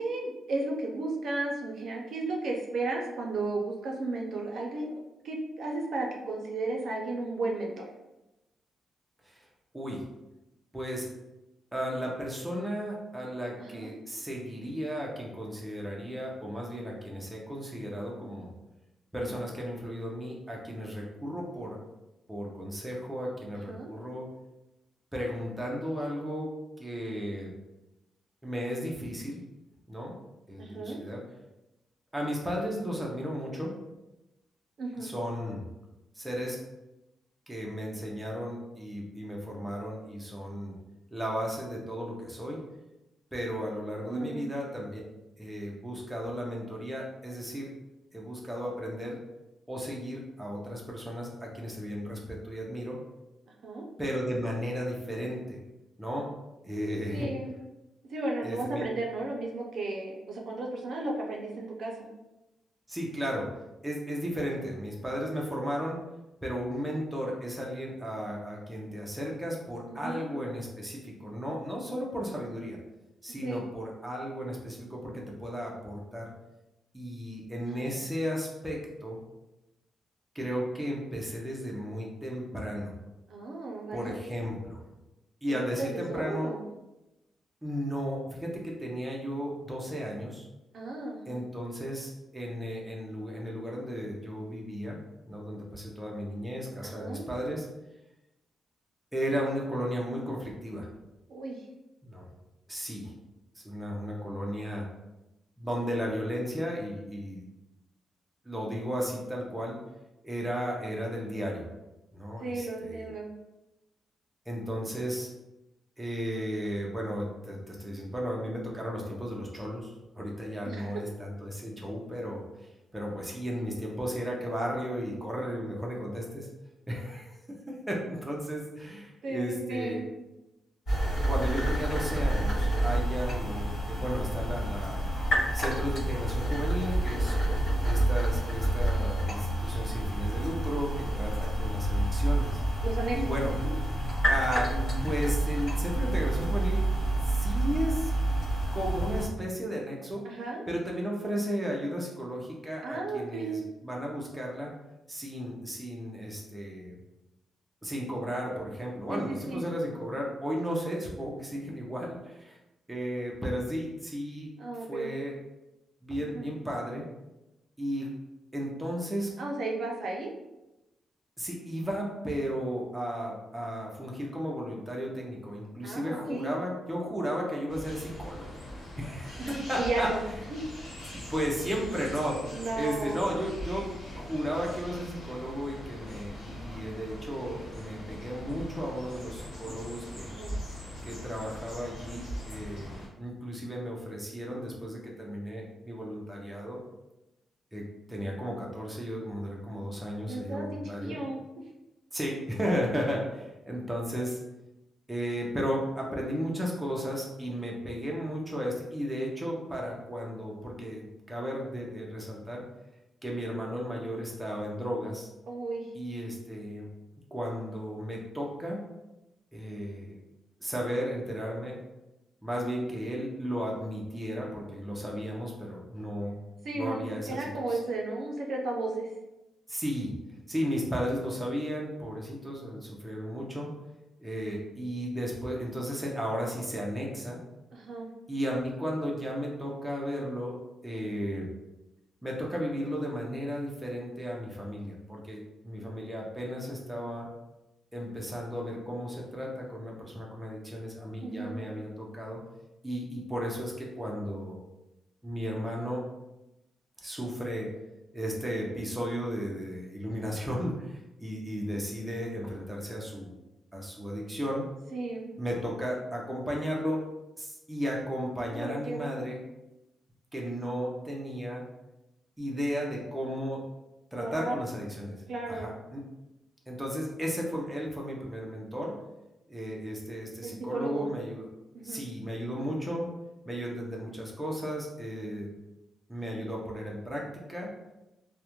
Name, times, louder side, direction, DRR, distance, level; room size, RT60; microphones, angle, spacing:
voice 1, 0.0-4.9 5.2-7.9 13.7-13.9 19.2-19.3 23.7-23.9 30.6-31.0 34.8-35.1 44.1-44.5 53.6-53.9 57.1-57.5 58.1-62.1 69.9-70.2 73.4-73.6 77.8-77.9 83.3-84.2 85.5-86.7 90.7-91.4 96.8-97.2 101.3-101.6 112.4-113.3 120.7-120.9 129.2-130.0 142.8-143.2 150.2-150.7 152.8-153.7 159.1-159.6 164.6-165.1 166.3-166.5 169.4-170.3 175.8-176.5 179.4-180.2 180.5-180.6 182.5-183.3 190.3-190.5 200.3-201.4 215.5-215.8 226.6-229.1 237.7-238.1 251.2-251.6 264.9-265.3 268.5-269.3 274.2-274.6 275.3-275.7 280.4-281.1 281.7-282.0, right 2 dB, 60° right, 0 dB, 0.4 m, -34 dB
voice 2, 10.7-11.1 11.7-18.5 19.1-21.8 22.3-24.3 25.1-26.5 26.8-27.5 28.4-29.4 29.9-30.2 30.5-31.2 32.1-33.7 35.0-35.6 36.2-36.6 37.5-40.7 41.1-42.6 43.3-45.0 45.4-47.7 48.1-49.2 49.7-53.0 54.0-55.6 56.0-56.3 56.6-57.3 58.4-58.8 62.9-63.5 63.8-66.0 66.4-72.8 73.2-76.3 76.9-79.2 80.3-82.9 83.9-84.8 85.4-86.5 87.6-90.5 91.3-95.0 95.3-97.7 99.1-100.9 102.0-102.2 102.7-103.1 103.6-104.9 105.6-107.5 108.5-109.8 110.2-111.7 112.1-113.1 114.5-115.3 116.0-122.4 122.9-126.5 126.9-127.4 127.7-130.0 131.3-135.1 135.5-137.4 137.8-142.6 143.1-143.5 144.3-146.9 147.2-148.1 148.7-150.2 150.7-154.7 155.1-157.0 157.8-162.6 162.9-164.5 164.9-165.4 166.0-167.0 167.8-168.1 168.5-169.3 171.4-178.6 179.0-180.1 181.1-182.4 182.7-190.3 191.0-196.8 197.7-201.2 202.1-204.4 205.1-212.6 213.2-215.3 215.9-216.9 217.3-218.8 219.5-220.2 220.6-221.8 222.4-226.4 226.7-227.8 229.7-230.1 230.5-233.7 234.2-237.4 238.3-240.6 240.8-241.5 242.2-247.3 247.9-252.4 252.8-254.6 255.2-256.0 257.0-257.7 258.1-263.4 263.7-264.7 265.4-267.0 267.4-269.4 270.3-271.6 272.4-273.6 274.1-275.1 275.5-276.0 276.7-278.9 279.5-281.5 281.8-283.1 283.5-285.5 286.1-287.7, equal, 5° right, -2 dB, 0.5 m, -34 dB
sound 1, 130.9-149.3, right 1 dB, 55° left, 1.4 m, -28 dB
sound 2, 177.7-193.1, equal, 75° left, 1.0 m, -41 dB
2.3 x 2.1 x 2.9 m, 0.96 s
wide cardioid pair, 150°, 0 cm